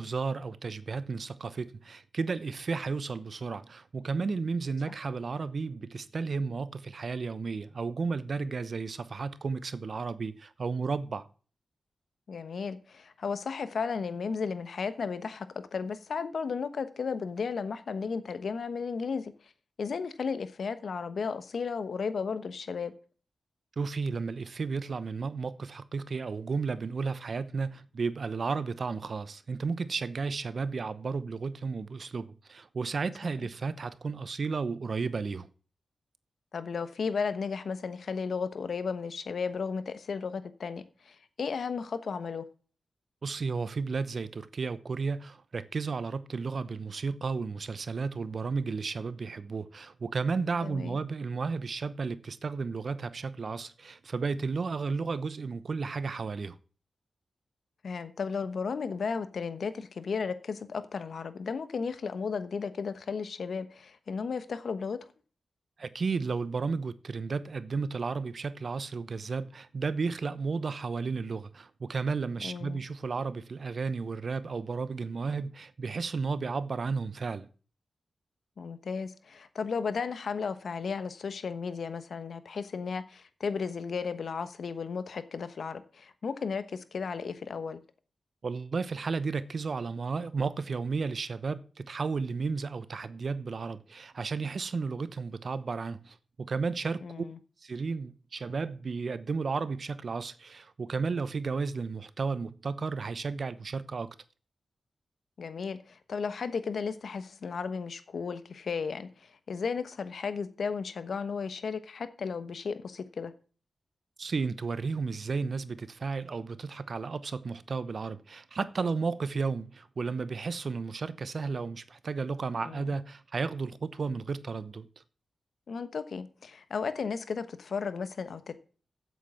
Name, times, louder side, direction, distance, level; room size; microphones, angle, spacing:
voice 1, 0.0-11.2 23.8-35.5 43.2-56.6 65.8-77.5 88.4-97.2 97.6-104.1 114.2-125.0, right 4 dB, 65° right, 0.8 m, -33 dB
voice 2, 12.3-19.3 19.8-22.9 36.5-42.4 50.6-51.0 57.8-65.0 72.4-72.8 78.6-87.8 97.0-97.4 105.4-113.3 122.6-122.9 125.7-128.6, left 5 dB, 75° left, 1.1 m, -34 dB
8.0 x 7.7 x 7.1 m
cardioid pair, 50°, 0 cm